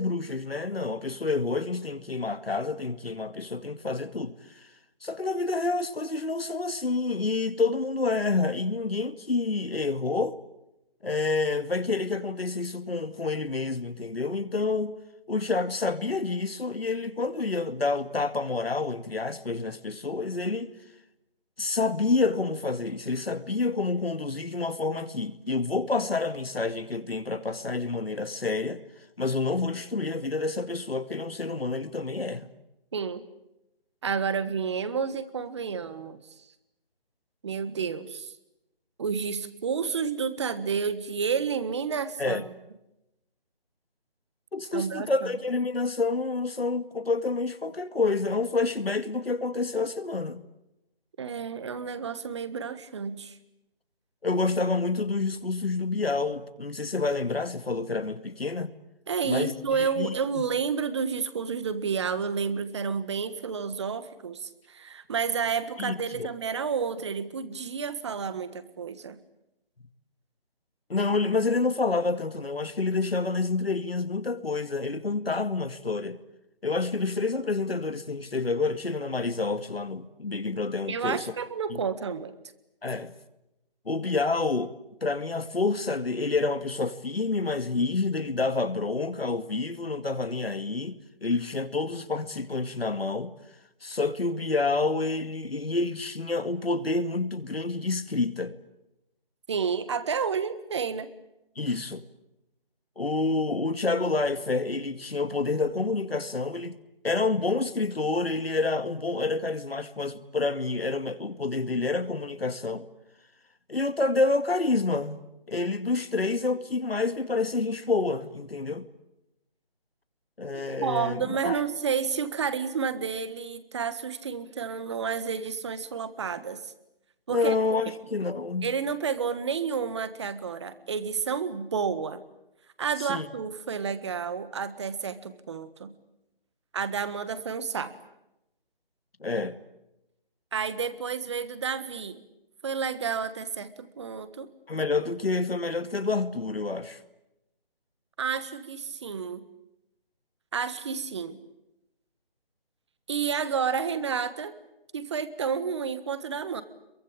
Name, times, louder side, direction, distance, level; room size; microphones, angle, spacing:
voice 1, 0.0-4.7 5.0-10.4 11.0-15.0 15.3-20.7 21.6-28.8 29.2-32.5 42.2-42.4 44.5-50.4 54.2-58.7 59.2-60.4 65.8-66.3 70.9-76.2 76.6-81.3 81.7-81.8 82.8-83.1 83.9-84.7 85.0-93.3 93.8-98.5 101.6-102.0 103.0-106.8 107.0-112.9 113.7-115.2 115.5-118.9 120.4-121.6 127.3-128.7 133.0-133.3 139.2-139.6 144.7-147.0, left 3 dB, 85° left, 2.3 m, -28 dB
voice 2, 32.9-33.2 34.0-36.2 37.4-38.3 39.0-42.5 44.7-45.3 51.2-53.4 59.1-69.2 80.9-82.3 99.5-101.1 120.5-126.7 127.3-127.5 128.6-132.2 132.8-135.9 136.7-137.9 140.5-142.2 142.6-144.5 148.2-149.4 150.5-151.4 153.1-154.5 154.9-156.6, right 6 dB, 30° right, 1.6 m, -30 dB
27.0 x 23.0 x 8.7 m
figure-of-eight pair, 165°, 29 cm